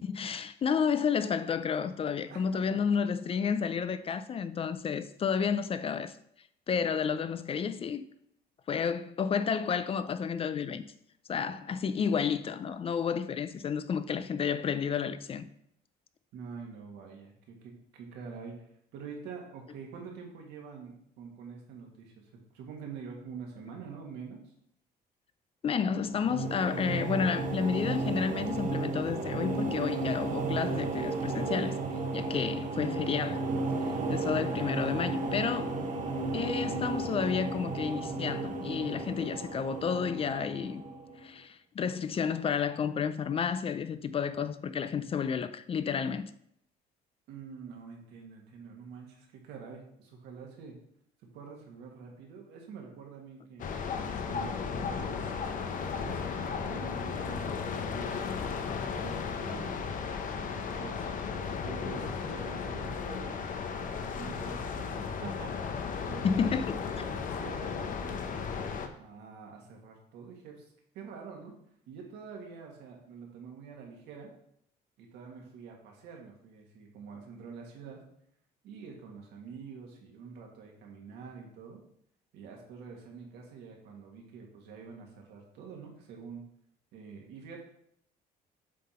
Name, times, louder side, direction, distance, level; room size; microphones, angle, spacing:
voice 1, 0.0-6.2 6.7-8.1 8.7-10.8 11.3-15.5 25.6-31.8 32.1-33.5 34.1-35.7 36.3-40.8 41.2-46.3 66.2-66.8, left 6 dB, 35° left, 0.4 m, -31 dB
voice 2, 2.3-2.8 16.3-24.5 47.3-50.8 51.3-53.8 54.3-55.4 55.8-58.6 59.0-59.7 60.4-63.4 64.0-65.8 66.0-66.4 67.0-71.5 71.9-74.3 75.0-78.1 78.6-81.8 82.3-86.4 86.9-87.6, right 5 dB, 85° right, 1.7 m, -46 dB
sound 1, 25.9-41.3, right 3 dB, 50° right, 1.0 m, -33 dB
sound 2, 53.6-68.9, left 6 dB, 50° left, 0.8 m, -35 dB
7.5 x 3.7 x 4.3 m
cardioid pair, 110°, 17 cm